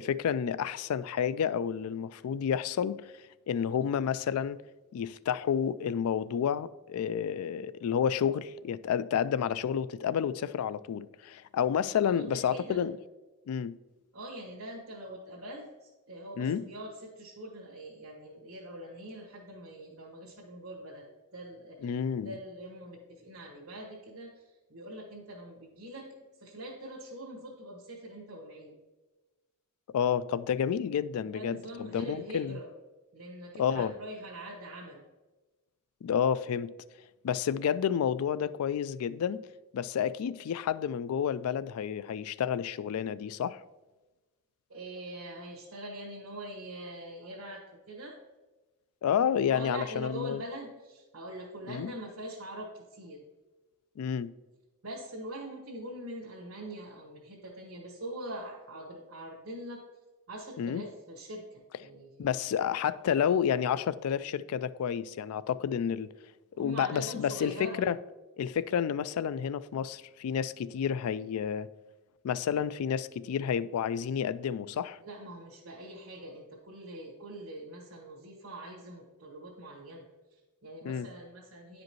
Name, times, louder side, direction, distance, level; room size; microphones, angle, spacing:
voice 1, 0.0-3.0 3.5-4.6 4.9-12.9 13.5-13.8 16.4-16.6 21.8-22.3 29.9-32.6 33.6-33.9 36.0-36.7 37.2-39.4 39.7-43.6 49.0-50.4 51.7-51.9 54.0-54.3 60.6-60.8 62.2-66.1 66.6-68.0 68.4-71.7 72.2-75.0 80.8-81.1, left 8 dB, 85° left, 0.3 m, -30 dB
voice 2, 12.0-12.8 14.1-21.0 21.3-21.9 22.2-28.8 31.2-32.7 33.1-35.0 44.7-47.6 47.9-48.1 49.5-53.2 54.8-59.8 60.3-62.3 66.5-67.9 75.0-81.8, right 1 dB, 85° right, 1.4 m, -43 dB
10.0 x 5.1 x 3.1 m
head